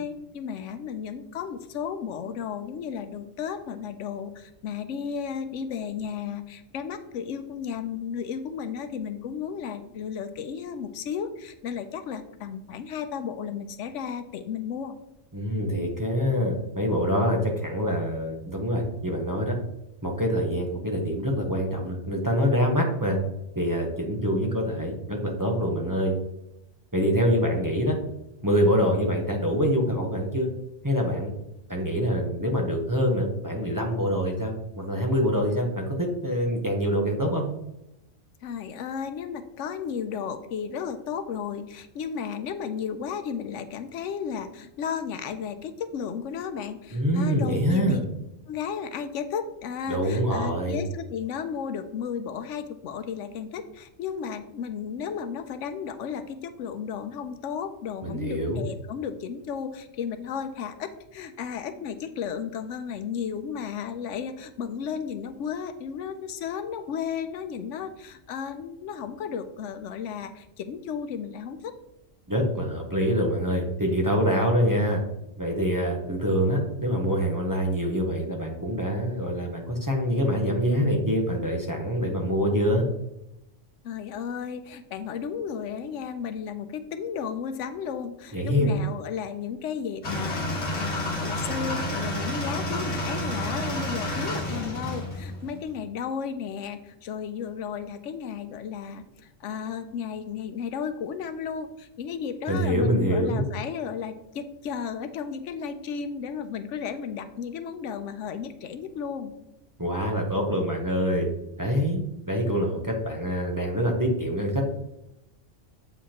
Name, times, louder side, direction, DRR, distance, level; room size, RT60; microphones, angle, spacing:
voice 1, 0.0-14.9 25.8-25.9 38.4-48.1 48.5-71.7 83.8-109.3, left 7 dB, 85° left, 10 dB, 0.9 m, -34 dB
voice 2, 15.3-19.6 20.0-23.2 23.6-26.1 26.9-28.0 28.4-30.5 30.8-31.3 31.7-37.4 46.9-48.0 49.9-50.8 58.0-58.6 72.3-75.0 75.4-82.8 88.3-88.7 102.5-103.4 109.8-111.3 111.6-114.6, equal, 20° right, 0 dB, 0.9 m, -25 dB
sound 1, 90.0-95.7, left 1 dB, 65° left, 1.8 m, -30 dB
7.8 x 5.2 x 2.9 m, 0.86 s
omnidirectional pair, 1.2 m